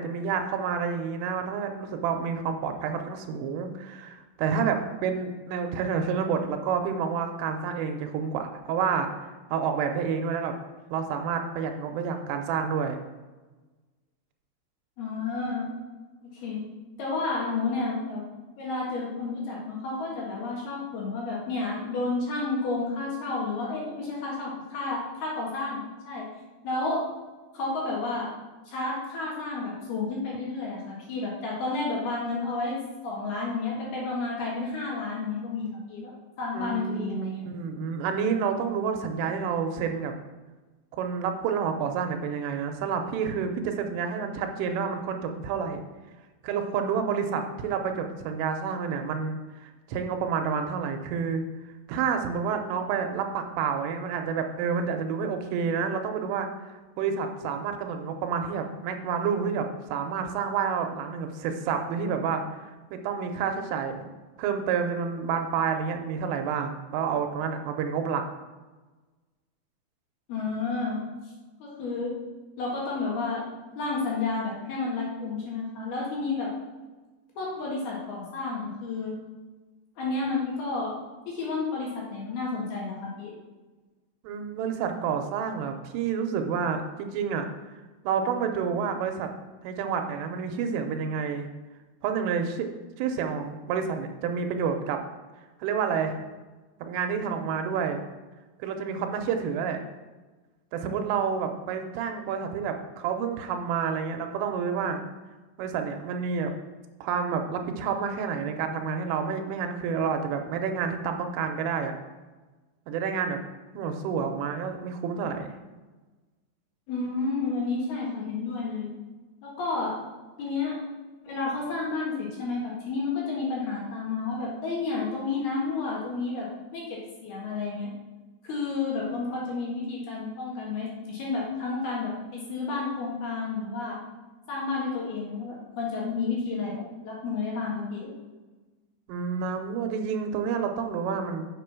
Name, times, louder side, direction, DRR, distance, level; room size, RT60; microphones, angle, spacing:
voice 1, 0.0-9.1 9.5-10.5 10.9-13.0 36.5-40.1 41.0-45.8 46.4-51.4 51.9-56.5 57.0-62.4 62.9-64.1 64.4-68.2 84.2-87.5 88.0-89.3 89.6-91.5 92.0-92.7 93.0-95.0 95.6-96.2 96.8-98.0 98.6-99.8 100.7-105.0 105.6-106.5 107.0-111.9 112.9-113.4 113.7-115.5 139.1-141.5, right 6 dB, 90° right, 5 dB, 3.3 m, -29 dB
voice 2, 15.0-15.7 16.2-16.6 17.0-18.3 18.6-26.3 26.6-27.0 27.5-28.3 28.7-36.1 36.4-37.4 70.3-71.0 71.6-72.2 72.6-73.4 73.8-76.5 77.4-79.2 80.0-81.0 81.3-83.3 116.9-118.9 119.4-119.9 120.4-120.8 121.2-126.5 126.7-127.9 128.4-134.0 134.5-138.1, left 3 dB, 60° left, -4 dB, 3.3 m, -31 dB
7.1 x 6.9 x 5.9 m, 1.2 s
omnidirectional pair, 5.7 m